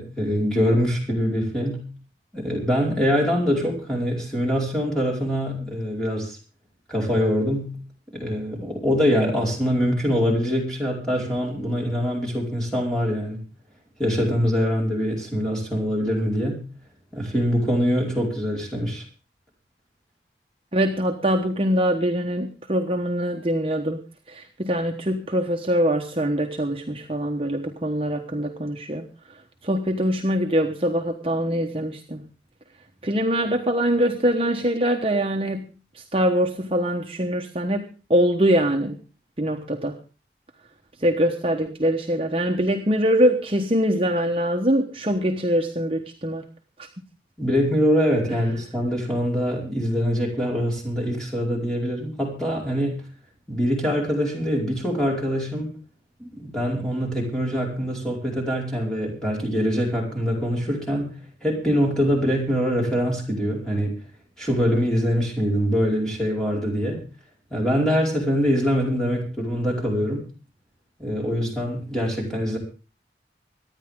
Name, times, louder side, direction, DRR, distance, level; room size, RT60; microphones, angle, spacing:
voice 1, 0.0-1.9 2.3-6.4 6.9-7.8 8.1-13.4 14.0-16.6 17.1-19.0 47.4-53.0 53.5-55.8 56.2-63.9 64.4-67.0 67.5-70.3 71.0-72.6, equal, 5° left, -2 dB, 4.9 m, -24 dB
voice 2, 20.7-24.0 24.3-29.1 29.6-32.2 33.0-35.7 35.9-39.0 39.4-40.0 41.0-46.4, equal, 30° right, 2 dB, 1.1 m, -23 dB
25.5 x 9.9 x 3.7 m, 0.34 s
head